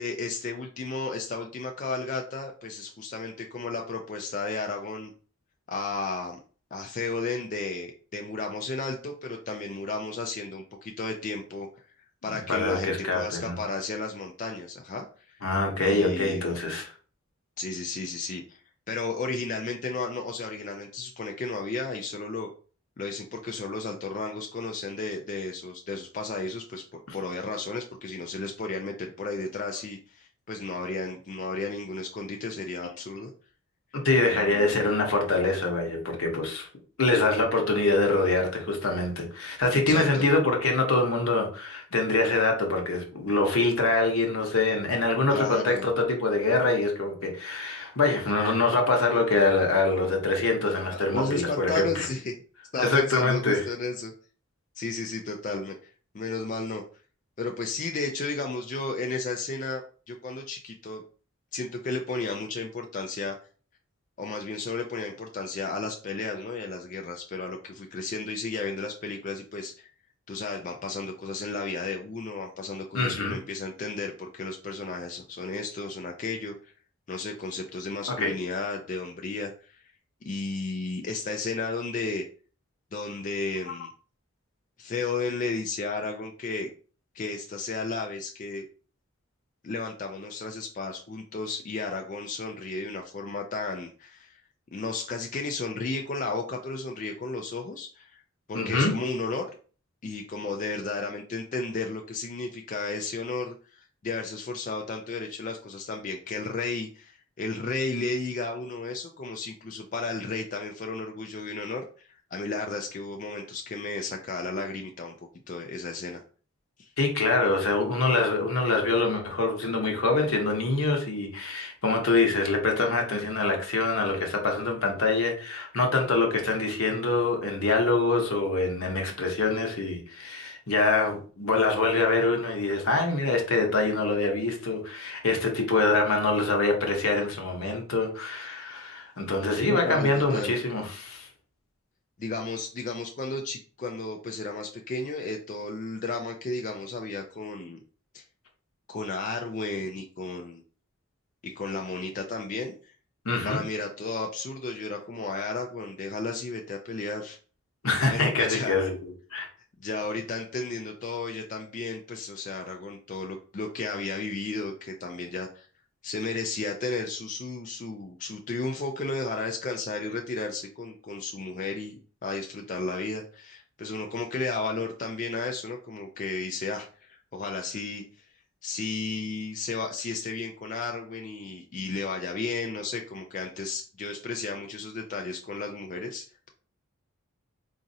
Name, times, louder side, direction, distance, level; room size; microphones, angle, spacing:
voice 1, 0.0-5.1 5.7-6.4 6.7-11.7 12.2-15.4 15.8-16.6 17.6-18.6 18.9-22.5 23.0-26.8 27.1-33.3 34.3-34.8 39.9-40.3 45.3-45.9 50.9-52.3 52.7-54.1 54.8-55.8 56.1-56.8 57.4-61.0 61.5-63.4 64.2-69.7 70.3-76.5 77.1-79.8 80.3-82.2 82.9-83.9 84.8-86.7 87.1-88.7 89.6-94.4 94.7-98.2 98.5-99.5 100.0-115.1 115.5-116.2 116.8-116.9 139.7-140.5 142.2-147.8 148.1-148.2 148.9-150.6 151.4-152.9 153.4-157.4 158.1-158.7 159.8-165.7 166.0-171.9 172.2-178.0 178.6-186.5, left 3 dB, 40° left, 0.3 m, -33 dB
voice 2, 12.2-13.5 15.4-16.9 34.0-36.7 37.0-52.1 52.8-53.6 72.9-73.4 78.2-78.3 98.5-98.9 117.0-141.3 153.2-153.6 157.8-159.5, left 3 dB, 85° left, 0.8 m, -25 dB
4.0 x 2.4 x 2.6 m
head